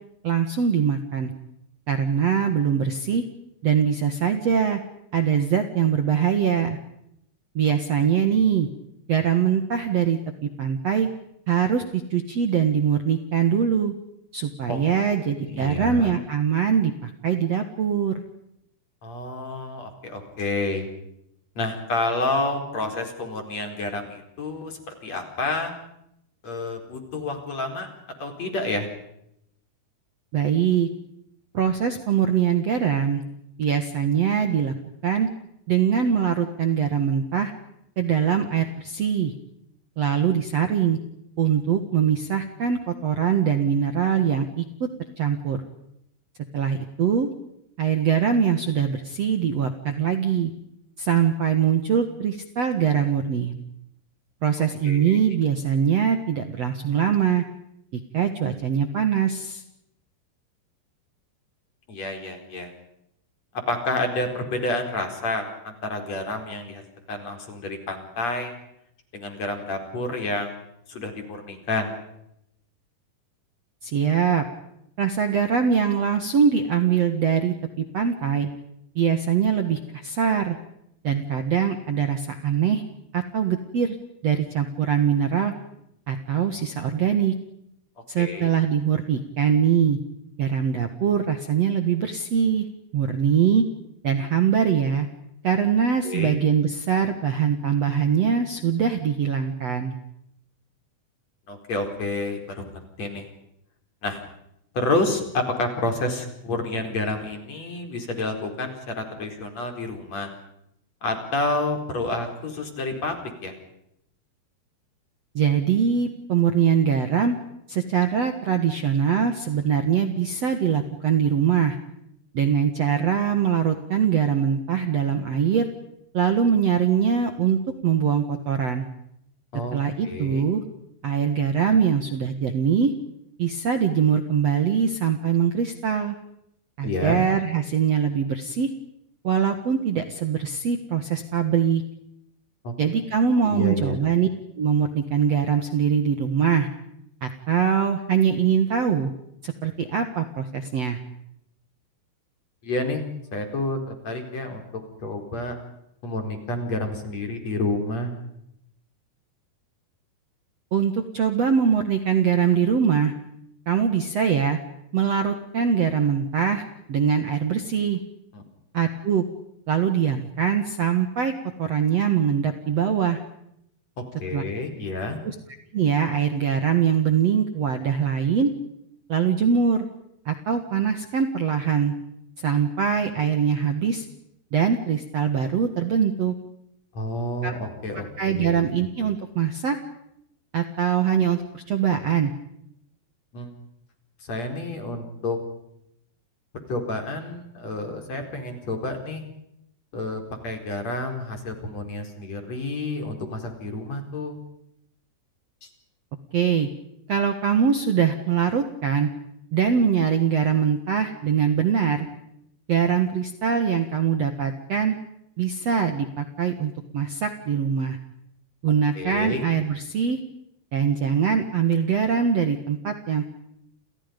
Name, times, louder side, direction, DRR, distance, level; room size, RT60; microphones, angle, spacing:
voice 1, 0.2-1.3 1.9-3.2 3.6-4.8 5.1-6.8 7.6-8.7 9.1-11.1 11.5-13.9 14.3-18.1 30.3-30.9 31.5-33.2 33.6-34.7 35.0-35.3 35.7-37.5 38.0-39.3 40.0-41.0 41.4-44.6 45.2-45.6 46.5-47.3 47.8-50.5 51.0-53.5 54.4-57.4 57.9-59.6 73.8-74.4 75.0-78.5 79.0-80.6 81.0-82.8 83.1-84.0 84.2-85.5 86.1-87.3 88.1-90.0 90.4-92.7 92.9-93.6 94.0-95.1 95.4-100.0 115.3-117.4 117.7-121.8 122.3-125.7 126.1-128.9 129.7-130.6 131.0-132.9 133.4-136.2 136.8-138.7 139.2-141.8 142.8-144.3 144.6-146.7 147.2-149.1 149.4-151.0 160.7-163.1 163.7-164.6 164.9-168.0 168.7-169.2 169.7-171.3 171.6-173.2 174.3-174.4 175.2-175.3 175.7-178.5 179.1-179.9 180.3-181.9 182.4-184.1 184.5-186.3 187.4-187.5 188.2-189.8 190.5-192.3 206.3-206.7 207.1-209.1 209.5-212.1 212.7-215.0 215.4-218.0 218.6-220.2 220.7-223.3, right 7 dB, 50° right, 7 dB, 2.2 m, -22 dB
voice 2, 15.1-16.2 19.0-20.9 21.6-25.7 26.4-27.9 28.2-28.9 54.8-55.2 61.9-62.7 63.7-66.8 67.1-68.6 69.1-70.6 70.9-71.9 88.2-88.5 96.0-96.4 101.5-102.7 103.0-103.3 104.0-104.2 104.7-110.3 111.0-113.5 129.5-129.8 130.0-130.4 136.8-137.2 142.6-142.7 143.5-144.0 152.6-153.0 153.3-154.6 155.0-155.6 156.0-158.1 168.3-168.4 174.0-175.2 186.9-188.7 193.3-193.5 194.3-195.4 196.7-199.2 199.9-204.4 205.6-205.7 219.0-219.5, left 2 dB, 40° left, 5 dB, 5.4 m, -29 dB
30.0 x 29.5 x 5.3 m, 0.77 s
omnidirectional pair, 4.7 m